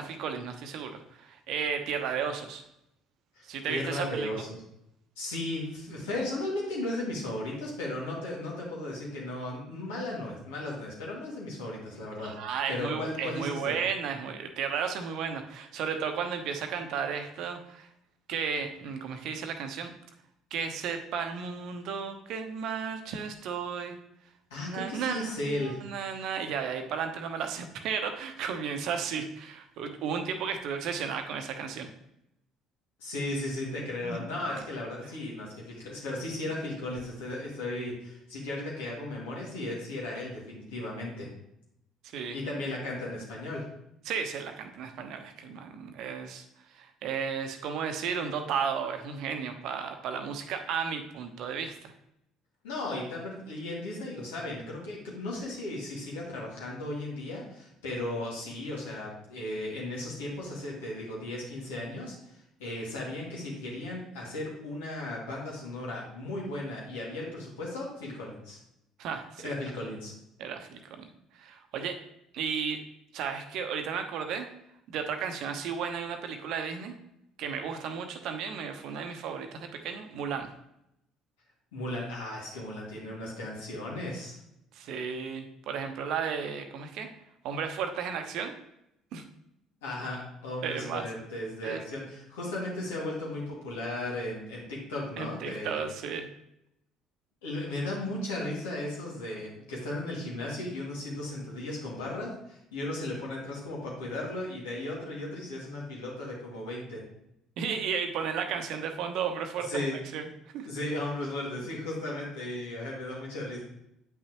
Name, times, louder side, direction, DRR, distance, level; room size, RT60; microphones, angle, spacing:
voice 1, 0.0-2.6 3.4-4.4 12.2-17.9 18.3-19.9 20.5-24.0 24.7-31.9 34.0-34.3 42.1-42.3 44.1-46.4 46.7-51.9 69.0-69.5 70.4-71.1 71.3-71.9 72.3-72.8 73.1-74.5 74.9-76.9 77.4-80.5 84.7-87.1 87.4-88.5 89.1-89.2 90.6-91.0 91.6-91.8 95.2-96.3 107.6-110.3 110.5-110.7, right 6 dB, 60° right, 6 dB, 0.9 m, -34 dB
voice 2, 3.3-4.6 5.2-12.3 12.7-13.7 24.5-25.8 33.0-41.3 42.3-43.6 52.6-68.6 69.4-70.1 81.7-84.4 89.8-95.8 97.4-107.0 109.6-110.0 110.6-113.6, left 1 dB, 75° left, -4 dB, 2.2 m, -36 dB
8.5 x 5.7 x 3.0 m, 0.79 s
figure-of-eight pair, 55°, 0 cm